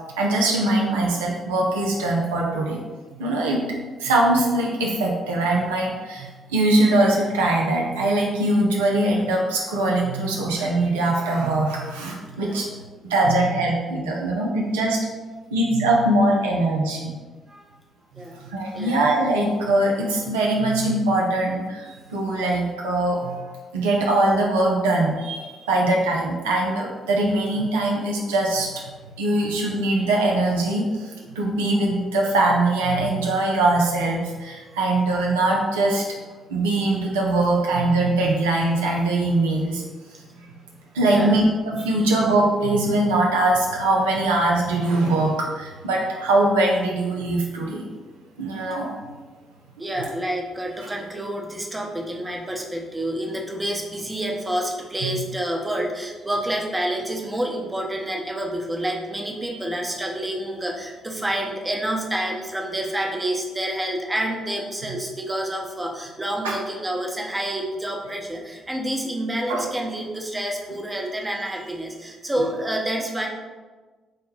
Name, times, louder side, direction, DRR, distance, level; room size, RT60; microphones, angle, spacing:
voice 1, 0.2-2.8 3.1-3.6 4.0-12.7 13.0-15.0 15.5-17.2 18.4-23.5 23.7-36.0 36.5-39.8 40.9-47.9 48.4-48.9 55.0-55.2 64.8-65.0 66.4-66.5 69.5-69.6 72.4-72.5, right 2 dB, 80° right, -2 dB, 0.4 m, -22 dB
voice 2, 41.8-42.1 49.8-73.3, right 1 dB, 20° right, 0 dB, 0.7 m, -28 dB
3.5 x 2.2 x 4.2 m, 1.3 s
hypercardioid pair, 45°, 0 cm